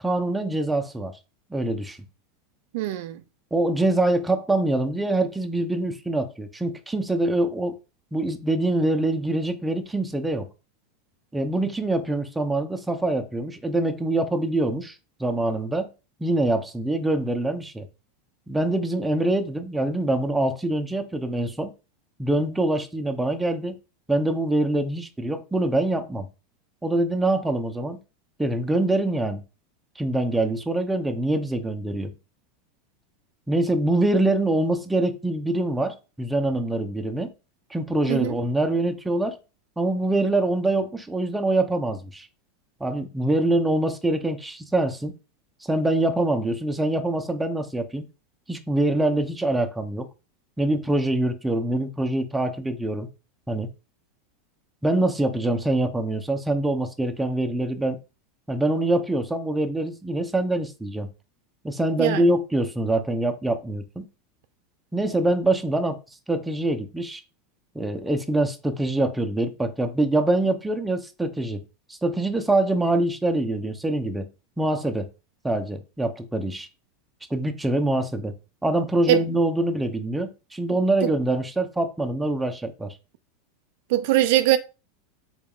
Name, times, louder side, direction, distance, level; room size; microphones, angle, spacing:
voice 1, 0.0-1.1 1.5-2.0 3.5-7.8 8.1-10.5 11.3-15.9 16.2-17.9 18.5-21.7 22.2-23.8 24.1-26.3 26.8-28.0 28.4-29.4 30.0-32.1 33.5-37.3 37.7-39.4 39.8-42.3 42.8-45.1 45.6-48.0 48.5-50.1 50.6-53.1 53.5-53.7 54.8-58.0 58.5-61.1 61.6-64.1 64.9-66.0 66.3-67.2 67.7-71.6 71.9-74.3 74.6-75.1 75.4-76.7 77.3-78.3 78.6-82.9, right 2 dB, 10° right, 0.6 m, -24 dB
voice 2, 2.7-3.2 38.1-38.3 62.0-62.2 79.1-79.2 83.9-84.6, right 13 dB, 70° right, 0.3 m, -21 dB
3.9 x 3.3 x 2.3 m
hypercardioid pair, 110°, 0 cm